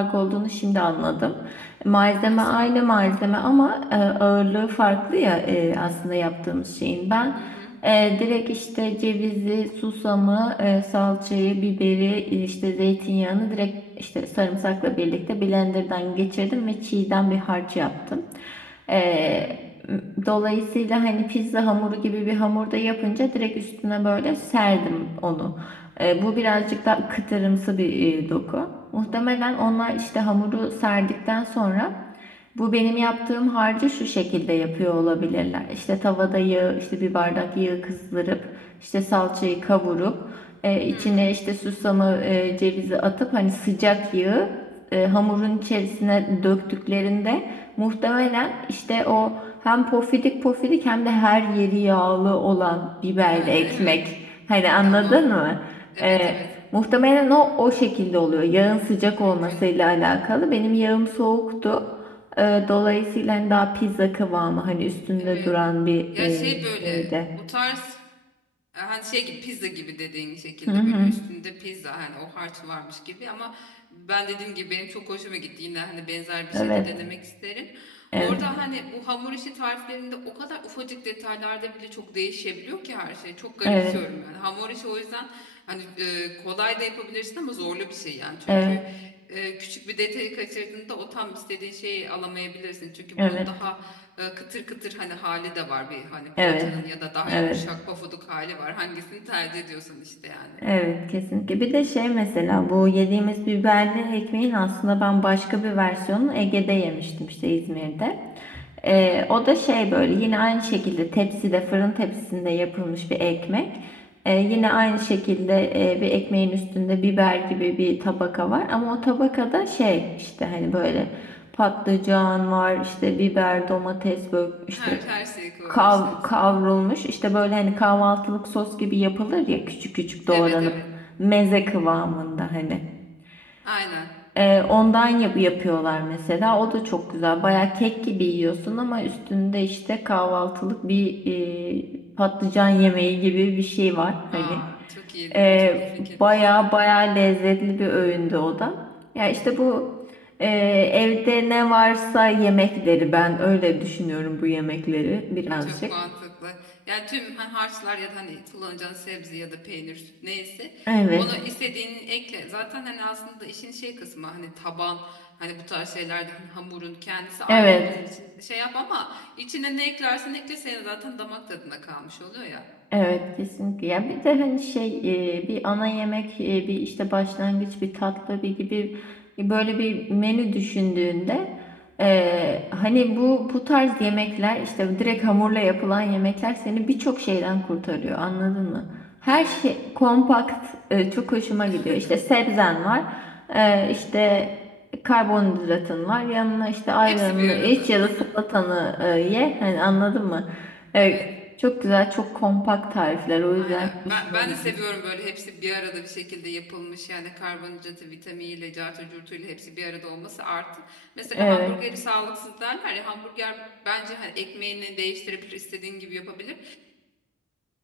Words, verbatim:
olduğunu şimdi anladım. Malzeme aynı malzeme ama e, ağırlığı farklı ya e, aslında yaptığımız şeyin. Ben Hı hı. e, direkt işte cevizi, susamı, e, salçayı, biberi, işte zeytinyağını direkt işte sarımsakla birlikte blenderdan geçirdim ve çiğden bir harç yaptım. E, Dolayısıyla hani pizza hamuru gibi bir hamurda yapınca direkt üstüne böyle serdim onu. E, bu birazcık daha kıtırımsı bir e, doku. Muhtemelen onlar işte hamuru serdikten sonra bu benim yaptığım harcı şu şekilde yapıyor olabilirler. İşte tavada yağı, işte bir bardak yağı kızdırıp, işte salçayı kavurup, e, Hı içine hı. işte susamı, e, cevizi atıp hani sıcak yağı e, hamurun içerisine döktüklerinde muhtemelen işte o hem pofidik pofidik hem de her yeri yağlı olan biberli Ha, değil mi? ekmek. Hani anladın Tamam. mı? Evet, E, evet. Muhtemelen o o şekilde oluyor. Yağın sıcak Okey. olmasıyla alakalı. Benim yağım soğuktu. E, dolayısıyla hani daha pizza kıvamı hani üstünde Evet. duran bir Ya e, şey böyle şeyde. bu tarz e, hani şey gibi pizza gibi dediğin Hı şekilde böyle hı. üstünde pizza hani o harç varmış gibi ama ben dediğim gibi benim çok hoşuma gitti. Yine hani benzer bir şey de Evet. denemek isterim. Evet. Orada hani bu hamur işi tariflerinde o kadar ufacık detaylarda bile çok değişebiliyor ki her şey. Çok Evet. garipsiyorum yani. Hamur işi o yüzden hani e, kolay da yapabilirsin ama zorlu bir şey yani. Çünkü Evet. e, küçük bir detayı kaçırdığında o tam istediğin şeyi alamayabilirsin. Çünkü bunun Evet. daha e, kıtır kıtır hani hali de var bir hani Evet. poğaçanın ya da daha Evet. yumuşak pofuduk hali var. Hangisini tercih ediyorsan işte yani. Evet, kesinlikle. Bir de şey mesela bu yediğimiz biberli ekmeğin aslında ben başka bir versiyonunu Ege'de yemiştim işte İzmir'de. Hı Ee, hı. O da şey böyle yine aynı şekilde tepside fırın tepsisinde yapılmış bir ekmek. Ee, yine aynı şekilde e, bir ekmeğin üstünde biber gibi bir tabaka var ama o tabakada şey işte hani böyle patlıcan var işte biber domates böyle işte Her her şeyi kav- koymuşlar. kavrulmuş işte böyle hani kahvaltılık sos gibi yapılır ya küçük küçük Evet, doğranıp evet. meze kıvamında hani. Aynen. Ee, ondan yap yapıyorlar mesela. O da çok güzel. Baya kek gibi yiyorsun ama üstünde işte kahvaltılık bir e, patlıcan yemeği gibi bir şey var hani. Aa, çok iyi, çok iyi Ee, fikirmiş. Baya baya lezzetli bir öğündü o da. Ya işte bu e, evde ne varsa yemekleri ben öyle düşünüyorum bu yemekleri Çok birazcık. mantıklı. Yani tüm ha- harçlar ya da hani kullanacağın sebze ya da peynir, süt neyse Evet. onu istediğin ekle. Zaten hani aslında işin şey kısmı hani taban hani bu tarz şeylerde hani hamurun kendisi aynı hamurun Evet. için şey yap ama içine ne eklersen ekle senin zaten damak tadına kalmış oluyor ya. Evet, kesinlikle. Ya bir de hani şey e, bir ana yemek e, bir işte başlangıç bir tatlı bir gibi böyle bir menü düşündüğünde e, hani bu bu tarz yemekler işte direkt hamurla yapılan yemekler seni birçok şeyden kurtarıyor, anladın mı? Her Evet. şey kompakt, e, çok hoşuma gidiyor. İşte sebzen var, e, işte karbonhidratın var, yanına işte Hepsi bir ayranını iç arada. ya da salatanı e, ye, hani anladın mı? Evet. Evet. Çok güzel, çok kompakt tarifler. O yüzden Aynen. Ben, hoşuma ben de gidiyor. seviyorum böyle hepsi bir arada bir şekilde yapılmış yani karbonhidratı, vitaminiyle, cartı, curtuyla hepsi bir arada olması artı. Mesela Evet, hamburgeri sağlıksız derler ya hamburger bence hani ekmeğini değiştirebilir, istediğin gibi yapabilir.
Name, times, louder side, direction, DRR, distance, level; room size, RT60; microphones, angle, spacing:
voice 1, 0.0-13.7 14.0-19.5 19.9-31.9 32.2-44.5 44.9-54.1 54.5-56.4 56.7-67.3 70.7-71.2 76.5-76.8 78.1-78.4 83.6-84.0 88.5-88.8 93.2-93.5 96.4-96.7 97.3-97.6 100.6-125.0 125.7-130.7 131.2-132.8 133.3-133.4 134.4-141.9 142.2-144.6 145.3-148.8 149.1-149.9 150.4-155.9 160.9-161.3 167.5-167.8 172.9-181.5 182.0-188.9 189.2-194.5 195.0-201.2 201.6-204.7 211.4-211.7, left 1 dB, 10° left, 3 dB, 1.5 m, -21 dB
voice 2, 2.2-2.6 7.3-7.8 19.2-19.5 40.8-41.4 53.2-54.0 54.8-55.2 55.9-56.5 59.2-59.6 65.2-65.5 66.1-68.0 68.7-100.6 108.9-109.2 124.7-126.2 130.3-130.8 133.6-134.1 144.3-146.4 155.6-172.7 189.2-189.6 191.7-192.0 197.0-197.9 201.0-201.3 203.5-216.8, left 3 dB, 55° left, 3 dB, 2.9 m, -32 dB
28.5 x 25.5 x 6.9 m, 1.1 s
head